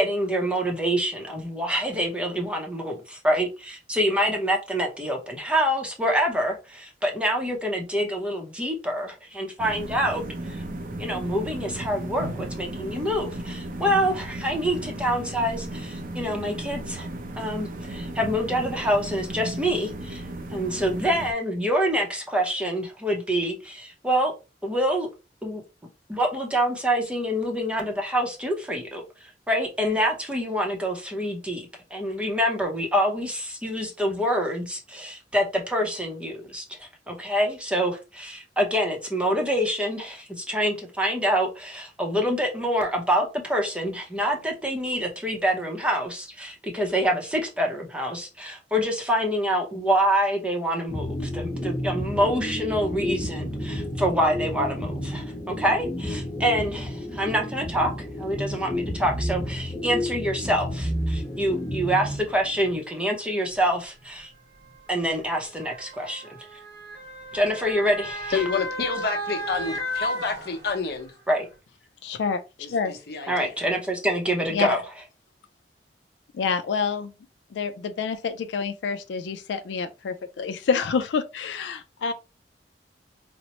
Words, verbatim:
getting their motivation of why they really want to move, right? So you might have met them at the open house, wherever, but now you're going to dig a little deeper and find out, you know, moving is hard work. What's making you move? Well, I need to downsize. You know, my kids um, have moved out of the house and it's just me. And so then your next question would be, well, will what will downsizing and moving out of the house do for you? Right? And that's where you want to go three deep. And remember, we always use the words that the person used. Okay? So again, it's motivation. It's trying to find out a little bit more about the person, not that they need a three bedroom house because they have a six bedroom house. We're just finding out why they want to move, the, the emotional reason for why they want to move. Okay? And I'm not going to talk. Ellie doesn't want me to talk. So answer yourself. You you ask the question, you can answer yourself, and then ask the next question. Jennifer, you ready? So you want to peel back the un- peel back the onion. Right. Sure. Sure. Is, is All right. Jennifer's going to give it a yeah. go. Yeah. Well, the the benefit to going first is you set me up perfectly. So. uh,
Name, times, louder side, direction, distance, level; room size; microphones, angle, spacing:
voice 1, 0.0-10.6 11.0-17.1 17.4-20.2 20.5-24.3 24.6-25.1 25.4-25.6 26.1-29.0 29.5-57.9 58.2-64.3 64.9-66.3 67.3-68.4 71.3-71.5 73.3-74.8, equal, 5° right, 0.6 m, -26 dB
sound 1, 9.6-21.3, right 1 dB, 50° right, 0.5 m, -35 dB
sound 2, 50.9-62.8, left 1 dB, 15° left, 1.0 m, -31 dB
Motor vehicle (road) / Siren, 61.1-61.2 62.2-62.4 63.5-71.1 71.5-71.6, equal, 80° right, 1.1 m, -35 dB
voice 2, 68.3-71.1 72.6-73.5, left 4 dB, 60° left, 0.7 m, -29 dB
voice 3, 72.0-72.4 72.7-72.9 74.5-74.7 76.3-77.1 77.5-82.1, left 5 dB, 90° left, 0.3 m, -27 dB
4.2 x 2.0 x 2.9 m
head